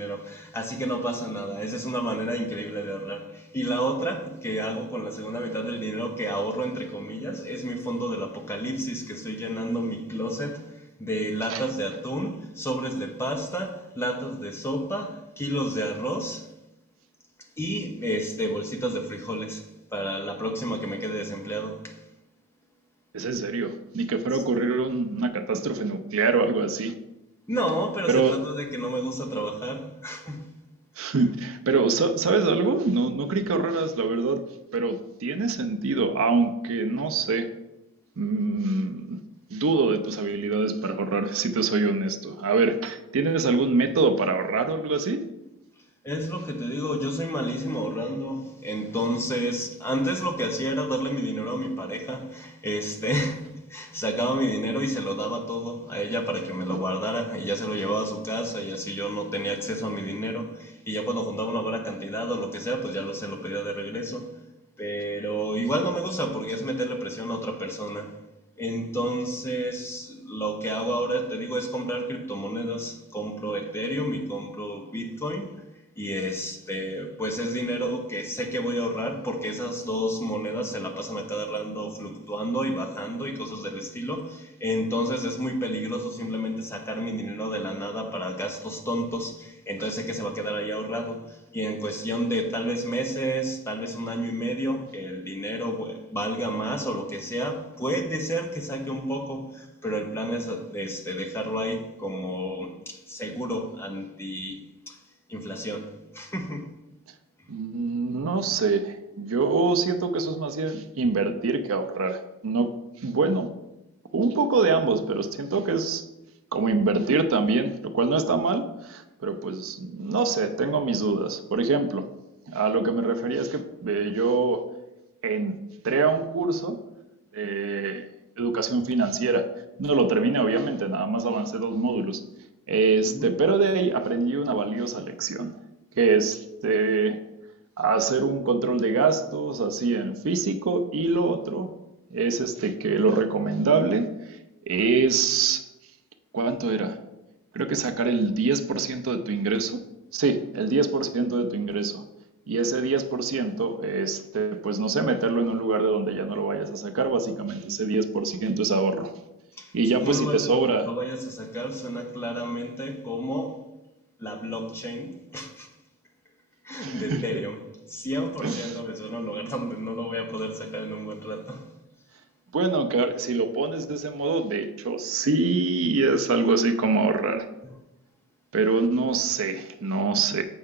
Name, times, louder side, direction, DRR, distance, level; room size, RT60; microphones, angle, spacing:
voice 1, 0.0-16.5 17.6-19.6 19.9-22.0 24.3-24.4 27.5-30.5 46.0-64.4 64.8-68.2 68.6-75.6 76.0-105.0 105.3-106.7 133.1-133.3 159.6-159.7 160.0-163.6 164.2-165.7 166.6-167.6 167.9-171.7, right 1 dB, 10° left, 2 dB, 0.8 m, -30 dB
voice 2, 23.1-26.9 28.1-28.4 31.0-34.4 34.7-37.5 38.2-39.2 39.5-45.3 56.7-56.8 107.5-112.7 113.0-113.5 114.1-116.0 116.5-122.1 122.5-124.6 125.2-125.6 125.8-126.8 127.3-128.0 128.4-129.4 129.8-132.2 132.7-135.5 136.0-137.2 137.8-141.7 142.1-144.1 144.7-145.6 146.3-147.0 147.5-149.8 150.1-152.0 152.5-159.1 159.7-160.9 166.8-167.2 168.4-168.8 172.5-177.5 178.5-180.4, right 4 dB, 70° right, 8 dB, 0.5 m, -24 dB
7.8 x 5.5 x 3.7 m, 0.94 s
head